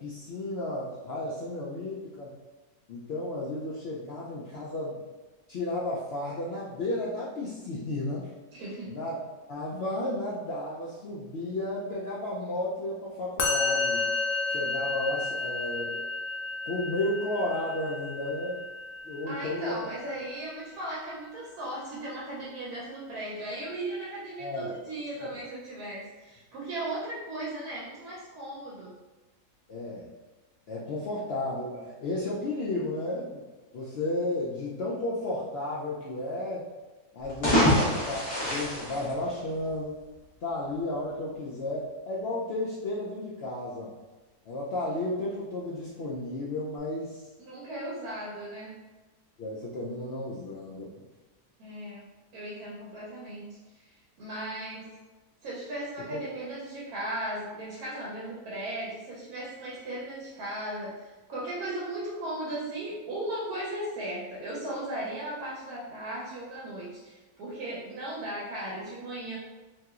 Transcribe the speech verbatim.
piscina, raia semiolímpica. Então, às vezes eu chegava em casa, tirava a farda na beira da piscina, nadava, nadava, subia, pegava a moto e ia para a faculdade. Chegava lá é, com meio clorado ainda, né? Eu Ah, então, tenho. mas aí eu vou te falar que é muita sorte ter uma academia dentro do prédio. Aí eu iria na academia todo É, dia também se eu tivesse. Porque é outra coisa, né? É muito mais cômodo. é, é confortável. Esse é o perigo, né? Você, de tão confortável que é, às vezes tá- vai relaxando, tá ali a hora que eu quiser. É igual ter esteira dentro de casa. Ela tá ali o tempo todo disponível, mas Nunca é usado, né? e aí você termina não usando. É, eu entendo completamente. Mas se eu tivesse uma academia dentro de casa, dentro de casa não, dentro do prédio, se eu tivesse uma esteira dentro de casa, qualquer coisa muito cômoda assim, uma coisa é certa, eu só usaria na parte da tarde ou da noite. Porque não dá, cara, de manhã.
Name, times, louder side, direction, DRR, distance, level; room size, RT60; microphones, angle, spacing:
voice 1, 0.0-2.3 2.9-5.0 5.5-8.3 8.9-9.2 9.5-14.1 14.5-16.0 16.7-18.6 19.0-19.9 24.4-24.7 25.2-25.3 29.7-30.1 30.7-33.4 33.7-36.7 37.1-40.0 40.4-43.9 44.5-47.3 49.4-50.9 56.1-56.2, left 1 dB, 85° left, -6 dB, 0.5 m, -33 dB
voice 2, 8.5-9.0 19.3-29.0 47.4-48.8 51.6-54.9 55.4-69.4, right 1 dB, 75° right, -5 dB, 1.1 m, -37 dB
Musical instrument, 13.4-20.7, left 3 dB, 70° left, 0.9 m, -32 dB
sound 1, 37.2-39.8, left 1 dB, 25° left, 0.9 m, -26 dB
3.0 x 2.8 x 2.3 m, 1.2 s
omnidirectional pair, 1.6 m